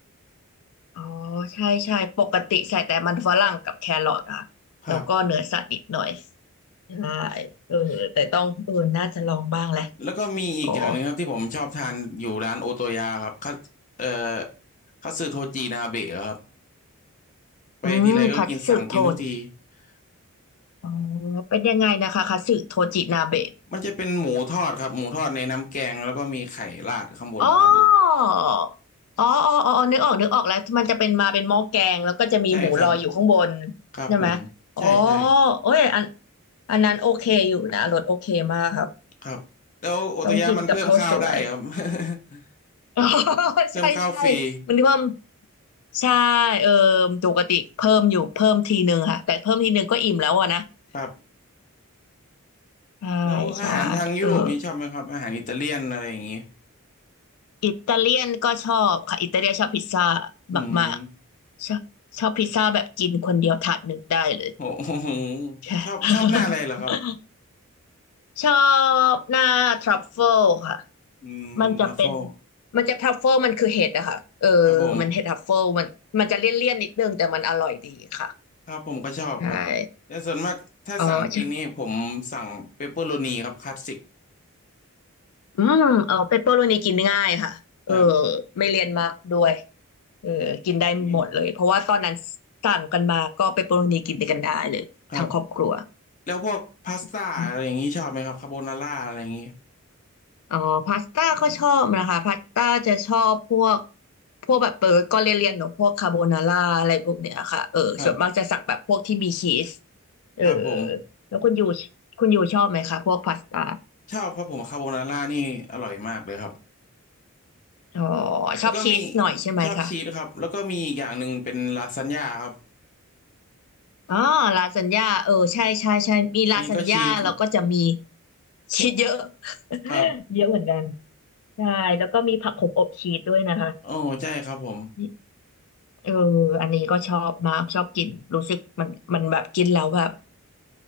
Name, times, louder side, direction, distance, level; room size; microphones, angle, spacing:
voice 1, 1.0-4.4 4.9-6.2 6.9-9.9 10.7-11.0 17.8-19.2 20.8-23.5 27.4-28.7 29.2-33.7 34.1-34.4 34.8-36.1 36.7-38.9 40.2-41.4 43.0-44.4 44.7-45.1 45.9-50.7 53.0-54.5 57.6-61.0 61.6-61.8 62.1-64.5 65.6-66.5 66.9-67.1 68.4-70.8 71.6-72.3 72.7-78.3 79.4-79.9 81.0-81.4 85.6-87.6 87.9-89.6 90.2-92.2 92.6-94.8 95.1-95.8 97.4-97.5 100.5-103.8 104.5-109.7 110.4-111.0 111.3-111.9 112.2-113.8 117.9-119.9 124.1-128.0 128.7-130.9 131.6-133.7 135.0-135.1 136.0-140.1, left 7 dB, 85° left, 0.4 m, -22 dB
voice 2, 10.0-13.6 14.0-14.5 15.0-16.4 17.8-19.5 23.7-27.8 32.5-33.0 33.9-34.5 34.8-35.3 39.2-39.4 39.8-42.4 43.7-44.6 50.9-51.1 53.2-56.4 60.5-61.1 64.6-67.0 71.2-72.3 74.6-75.1 78.7-79.6 80.1-80.6 80.9-84.0 87.9-88.1 91.0-91.3 95.1-95.3 96.3-99.5 108.0-108.2 110.4-110.9 114.1-116.5 118.6-119.1 119.6-122.5 126.5-127.3 129.9-130.1 133.8-134.9, left 3 dB, 35° left, 0.5 m, -29 dB
3.0 x 2.0 x 3.7 m
head